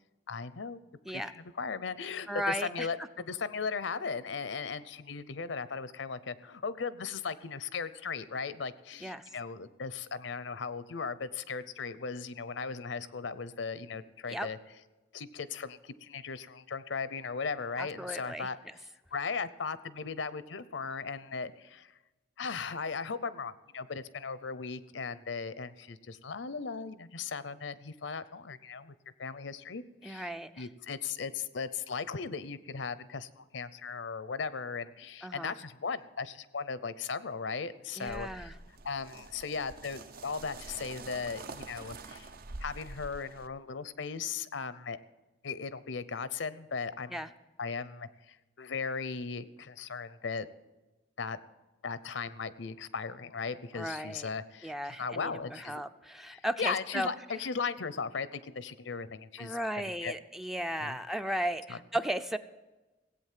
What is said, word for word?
I know, you're Yeah. preaching to the choir, man, but this Right. time you let but this time you let her have it, and and and she needed to hear that. I thought it was kinda like a, "Oh, good, this is like, you know, Scared Straight," right? Like, you Yes. know, this I mean, I don't know how old you are, but Scared Straight was, you know, when I was in high school, that was the, you know, trying Yep. to keep kids from keep teenagers from drunk driving or whatever, right? And so I Absolutely, thought yes. right? I thought that maybe that would do it for her and that I I hope I'm wrong, you know, but it's been over a week and, uh, and she's just, "La, la, la," you know, just sat on it. He flat out told her, you know, "With your family history, You're right. it's it's it's it's likely that you could have intestinal cancer or whatever," and and Uh-huh. that's just one that's just one of, like, several, right? So, Yeah. um, so yeah, the all that to say that, you know, having her in her own little space, um, it it'll be a godsend, but I'm Yeah. I am very concerned that that that time might be expiring, right? Because she's, Right, uh, yeah, she's not and need a well, and bit of she's help. Okay, yeah, and she's so li and she's lying to herself, right? Thinking that she can do everything, and she's gonna get Right, you know, yeah, uh, right. talking Okay, so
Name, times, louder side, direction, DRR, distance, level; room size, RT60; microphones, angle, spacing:
voice 1, 0.3-0.8 1.1-14.6 15.1-18.6 19.1-21.9 22.4-28.9 29.2-30.3 30.6-38.5 38.8-42.3 42.6-45.0 45.4-47.2 47.6-50.5 51.2-51.4 51.8-54.7 55.0-55.8 56.3-60.1 60.8-61.0 61.7-61.8, left 5 dB, 75° left, 16 dB, 0.7 m, -37 dB
voice 2, 2.3-3.1 9.0-9.3 14.3-14.5 17.8-18.7 30.0-30.7 35.2-35.5 38.0-38.6 47.1-47.3 53.7-54.3 54.6-57.1 59.4-62.4, right 1 dB, ahead, 10 dB, 0.4 m, -36 dB
sound 1, 38.1-43.5, right 3 dB, 50° right, 0.7 m, -46 dB
17.0 x 8.3 x 7.4 m, 1.1 s
head